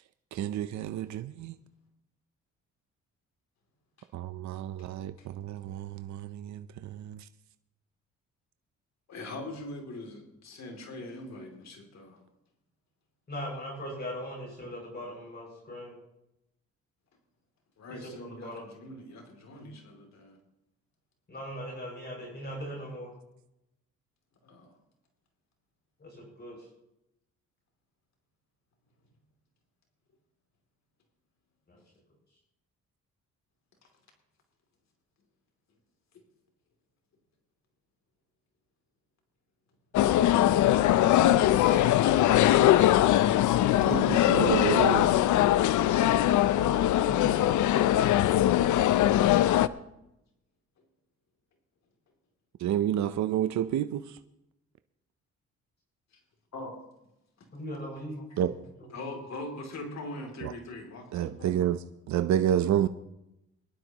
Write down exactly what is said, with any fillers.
Kendrick have a dream. All my life, I want money and pen. Wait, how was you able to send Trey an invite and shit though? Nah, when I first got on, it showed at the bottom of my screen. Right, so on the bottom. Join, y'all can join each other then. No, no, no, he not there. He not there no more. Oh, that's a glitch. That's a glitch. Jamie, you not fucking with your peoples? Oh, you got over you. Go, go, go to the Pro Am thirty-three. That big ass, that big ass room.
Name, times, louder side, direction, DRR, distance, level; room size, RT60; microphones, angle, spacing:
voice 1, 0.3-1.5 4.1-7.2 43.8-45.1 52.6-54.0 58.4-58.5 61.1-61.8 62.1-62.9, right 11 dB, 65° right, 10 dB, 0.6 m, -29 dB
voice 2, 9.1-12.2 17.8-20.4 24.4-24.8 33.8-33.9 56.1-56.2 56.5-56.7 58.3-58.4 58.9-61.7, left 2 dB, 60° left, 3 dB, 2.9 m, -42 dB
voice 3, 13.3-15.9 18.0-18.6 21.3-23.1 26.0-26.7 31.7-31.8 57.5-58.5 58.8-59.0, equal, 35° left, -2 dB, 6.4 m, -40 dB
sound 1, 39.9-49.7, left 13 dB, 75° left, 0.6 m, -22 dB
22.5 x 11.5 x 3.0 m, 0.87 s
cardioid pair, 90°, 30 cm